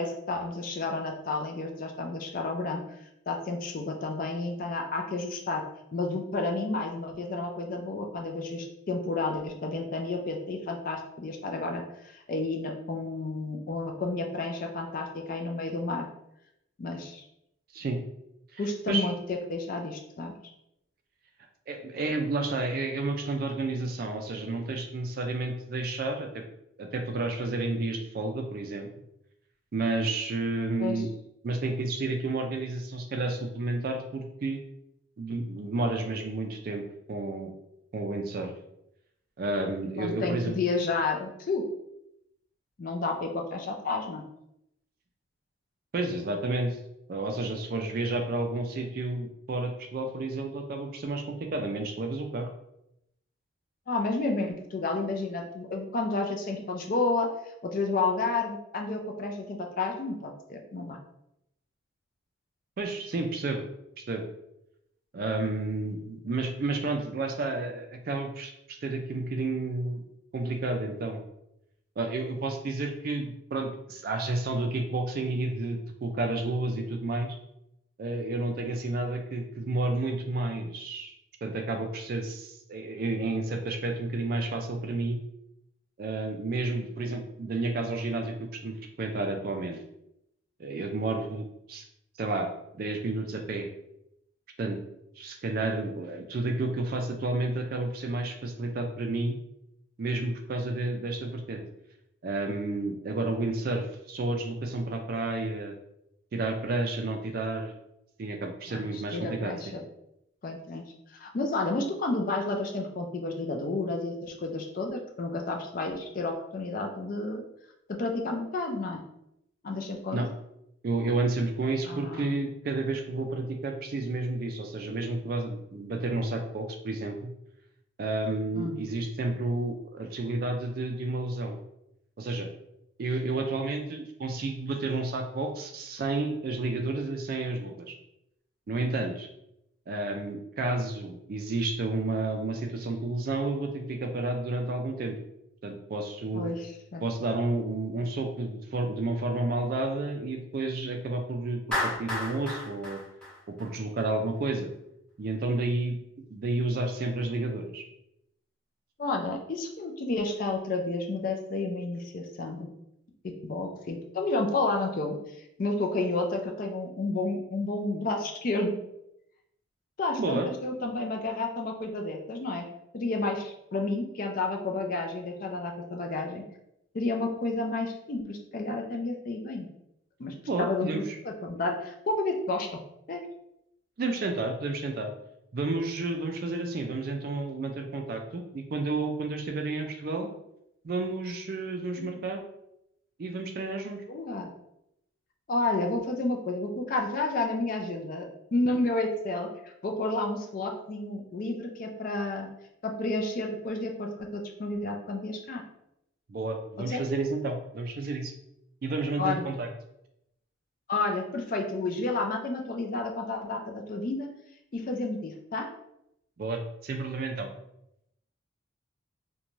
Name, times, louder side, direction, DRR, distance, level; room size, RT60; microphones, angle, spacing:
voice 1, 0.0-2.8 3.3-5.6 5.9-11.8 12.1-16.1 16.8-17.2 18.6-20.3 30.8-31.0 40.0-41.6 42.8-44.2 53.9-57.3 57.6-61.0 108.7-109.8 110.4-110.9 111.1-117.4 117.9-119.0 119.6-120.2 121.8-122.4 128.5-128.8 146.3-147.0 159.0-162.7 163.2-165.2 165.6-168.8 170.0-172.7 172.9-176.4 176.9-179.7 180.2-182.7 183.1-183.2 192.0-192.2 194.1-194.5 195.5-199.5 199.8-202.5 202.8-205.6 206.9-207.0 209.2-209.5 210.9-214.3 214.7-215.7, left 3 dB, 45° left, 3 dB, 0.4 m, -31 dB
voice 2, 21.7-26.4 26.8-28.9 29.7-31.1 31.4-34.6 35.2-37.5 37.9-38.5 39.4-40.6 45.9-46.8 47.1-52.5 62.8-63.6 64.0-64.2 65.1-70.0 70.3-71.2 72.0-77.4 78.0-81.1 81.4-85.2 86.0-89.8 90.6-91.8 92.2-92.5 92.7-93.7 94.6-94.8 95.2-99.4 100.0-101.6 102.2-105.8 106.3-107.8 108.2-109.7 120.1-120.3 120.8-127.3 128.0-131.6 132.2-132.5 133.0-138.0 138.7-139.3 139.9-145.2 145.6-146.5 147.0-153.0 153.6-154.7 155.2-157.8 170.2-170.5 180.5-181.1 184.0-185.1 185.5-190.3 190.8-192.4 193.2-194.0 206.3-208.3 208.8-209.7 216.4-217.5, right 2 dB, 45° right, 5 dB, 0.3 m, -31 dB
Clapping, 151.7-154.0, left 1 dB, 5° left, 0.7 m, -32 dB
2.5 x 2.2 x 3.0 m, 0.80 s
head